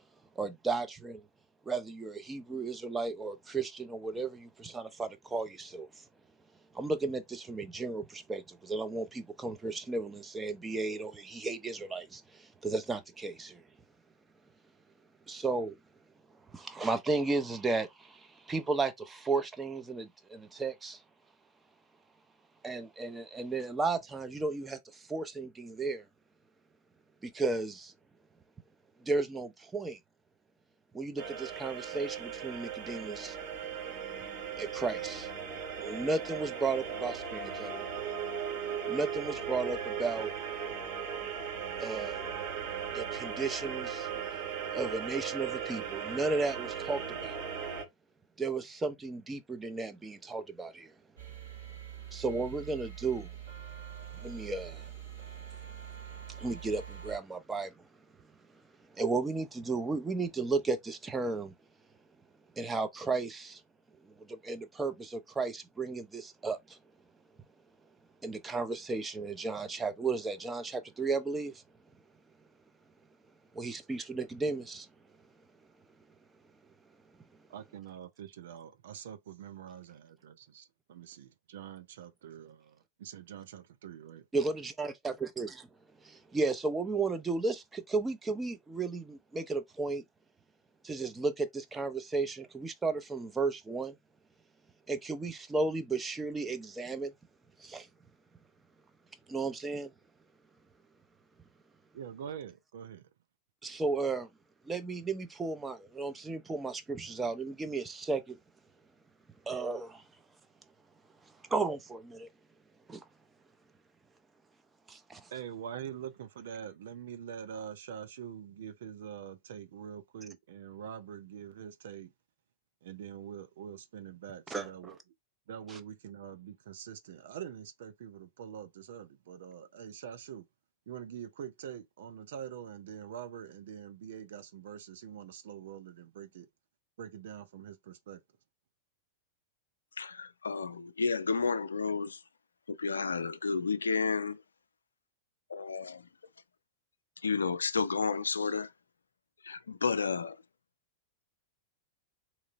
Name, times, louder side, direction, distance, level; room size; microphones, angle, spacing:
voice 1, 0.4-1.2 1.7-6.0 6.7-13.7 15.3-15.8 16.5-21.0 22.6-26.1 27.2-27.9 29.0-30.0 30.9-33.4 34.5-35.3 35.8-37.9 38.9-40.3 41.8-42.3 42.9-44.1 44.7-47.4 48.4-50.9 52.1-53.3 54.2-54.8 56.3-57.8 58.9-61.5 62.6-63.6 64.0-66.8 68.2-71.6 73.5-74.9 84.3-85.6 86.0-90.0 90.8-93.9 94.9-97.1 97.6-97.9 99.3-99.9 103.6-104.3 104.6-108.4 109.5-110.0 111.5-112.3 112.9-113.0 114.9-115.3 124.5-124.9 125.7-125.8, right 3 dB, 15° right, 0.7 m, -34 dB
sound 1, 31.2-47.8, right 7 dB, 40° right, 1.7 m, -38 dB
sound 2, 51.2-57.2, right 10 dB, 75° right, 1.9 m, -45 dB
voice 2, 77.5-84.3 101.9-103.1 115.3-122.1 122.8-125.0 125.5-130.4 130.9-136.5 137.0-138.2, right 9 dB, 60° right, 0.6 m, -44 dB
voice 3, 140.0-142.2 142.7-144.4 145.5-146.0 147.2-148.7 149.4-150.4, left 5 dB, 75° left, 0.3 m, -31 dB
3.8 x 3.0 x 2.6 m
figure-of-eight pair, 90°, 0 cm